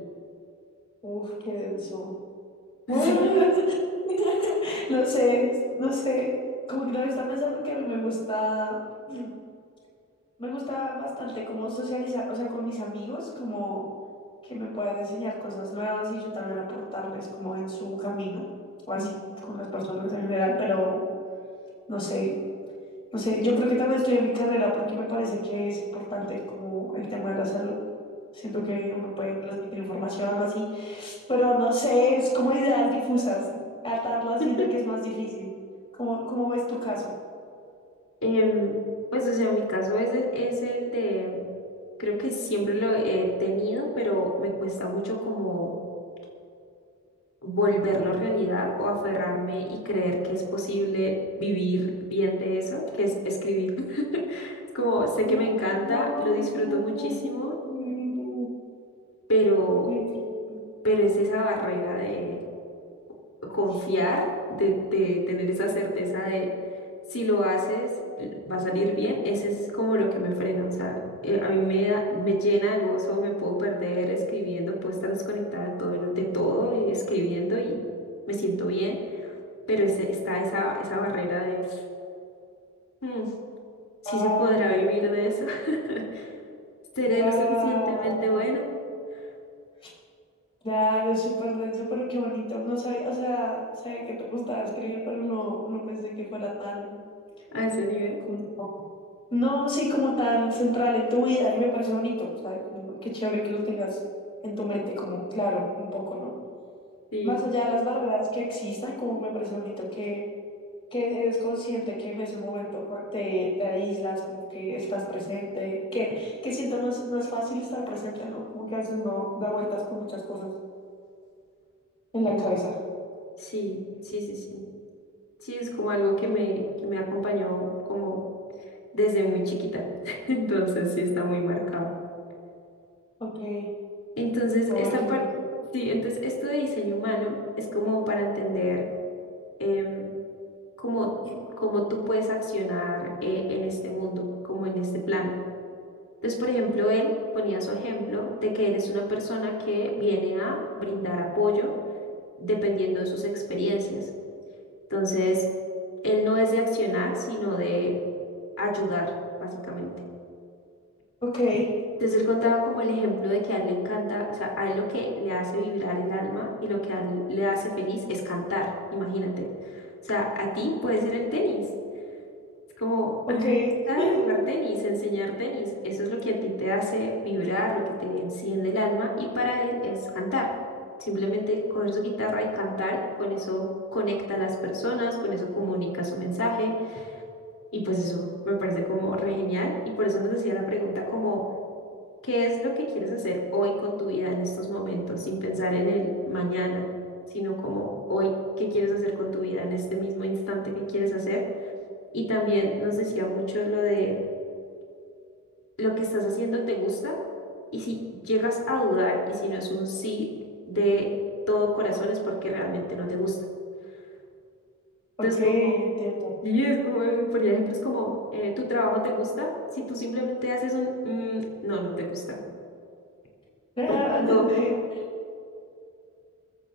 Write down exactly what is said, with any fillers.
Uf, qué denso. No sé, no sé, como que lo está pensando que a mí me gusta, me gusta bastante como socializar, o sea, con mis amigos, como que me puedan enseñar cosas nuevas y yo también aportarles como en su camino, o así, con las personas en general, pero no sé, no sé, yo creo que también estoy en mi carrera porque me parece que es importante como el tema de la salud. Siento que uno puede transmitir información o algo así, pero no sé, es como ideas difusas. Atarlas siento que es más difícil. ¿Cómo, cómo ves tu caso? Em, pues, o sea, mi caso es, es el de, creo que siempre lo he tenido, pero me cuesta mucho como volverlo realidad o aferrarme y creer que es posible vivir bien de eso, que es escribir. Es como, sé que me encanta, lo disfruto muchísimo, Mm, pero, pero es esa barrera de confiar, de, de tener esa certeza de si lo haces va a salir bien, ese es como lo que me frena, o sea, eh, a mí me, da- me llena de gozo, me puedo perder escribiendo, puedo estar desconectada de todo, de todo y escribiendo y me siento bien, pero ese- está esa, esa barrera de, "Hmm, sí se podrá vivir de eso, seré lo suficientemente Claro, bueno". claro, súper denso, pero qué bonito. No sabía, o sea, sabía que te gustaba escribir, pero no, no pensé que fuera tan, A ese nivel. como, no, sí, como tan central en tu vida y me parece bonito, ¿sabes? Como qué chévere que lo tengas en tu mente, como claro, un poco, ¿no? Más Sí, allá de las barreras que existan, como me parece bonito que, que eres consciente que en ese momento co- te, te aíslas, como que estás presente, que, que siento no es, no es fácil estar presente, ¿no? Como que a veces uno da vueltas con muchas cosas en la cabeza. sí, sí, sí, sí. Sí, es como algo que me, que me acompañó como desde muy chiquita, entonces sí está muy marcado. Ok, Entonces, esta parte, oye, sí, entonces esto de diseño humano es como para entender em, cómo, cómo tú puedes accionar eh, en este mundo, como en este plano. Entonces, por ejemplo, él ponía su ejemplo de que él es una persona que viene a brindar apoyo dependiendo de sus experiencias. Entonces, él no es de accionar, sino de ayudar, básicamente. ok, Entonces él contaba como el ejemplo de que a él le encanta, o sea, a él lo que le hace vibrar el alma y lo que a él le hace feliz es cantar, imagínate. O sea, a ti puede ser el tenis. Es como, a mí ok. me gusta jugar tenis, enseñar tenis. Eso es lo que a ti te hace vibrar, lo que te enciende el alma y para él es cantar. Simplemente coger su guitarra y cantar y con eso conecta a las personas, con eso comunica su mensaje y pues eso me parece como re genial y por eso nos decía la pregunta como ¿qué es lo que quieres hacer hoy con tu vida en estos momentos, sin pensar en el mañana, sino como hoy, qué quieres hacer con tu vida en este mismo instante, qué quieres hacer? Y también nos decía mucho lo de lo que estás haciendo te gusta y si llegas a dudar y si no es un sí de todo corazón es porque realmente no te gusta. Ok, Entonces, como, entiendo. y es como, por ejemplo, es como, eh, ¿tu trabajo te gusta? Si tú simplemente haces un, "Mm, no, no te gusta". O Ah, cuando entendí.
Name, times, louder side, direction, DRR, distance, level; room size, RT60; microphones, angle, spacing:
voice 1, 1.0-2.2 2.9-3.7 4.0-6.4 6.7-8.8 9.1-9.3 10.4-13.9 14.5-18.4 18.9-21.0 21.9-22.3 23.1-27.8 28.3-33.4 33.8-35.5 36.0-37.1 55.2-55.5 55.8-57.3 57.7-58.5 59.9-60.2 60.5-60.6 84.1-84.8 87.1-88.5 90.6-97.0 98.3-98.4 99.3-104.0 104.4-106.3 107.2-110.2 110.9-120.5 122.1-122.7 126.3-126.4 133.2-133.7 134.7-135.4 141.2-141.4 161.2-161.7 173.3-174.3 215.2-216.4 223.8-225.0, left 1 dB, 25° left, -3 dB, 3.8 m, -28 dB
voice 2, 2.9-3.3 18.9-19.1 28.6-28.8 34.4-34.7 38.2-38.8 39.1-41.5 42.0-45.8 47.4-57.6 59.3-59.9 60.8-62.4 63.4-66.5 67.1-67.9 68.2-77.8 78.3-79.3 79.7-81.8 83.0-83.4 84.0-86.3 87.0-87.4 87.6-88.7 97.5-98.2 107.1-107.4 122.3-122.5 123.4-124.6 125.4-128.2 128.9-131.9 134.2-135.2 135.7-138.9 139.6-140.1 140.8-141.1 141.6-145.4 146.2-151.7 152.4-154.1 154.9-155.5 156.0-158.0 158.6-159.1 159.4-159.9 162.0-171.6 172.8-173.5 173.9-180.6 181.0-183.7 183.9-187.1 187.7-191.4 192.2-196.9 197.3-201.5 202.1-204.2 205.8-207.2 207.7-208.0 208.3-210.3 210.7-211.1 211.5-213.4 215.2-215.7 216.4-222.4 223.9-224.6, equal, 80° left, -1 dB, 3.6 m, -27 dB
23.0 x 14.5 x 2.7 m, 2.4 s
head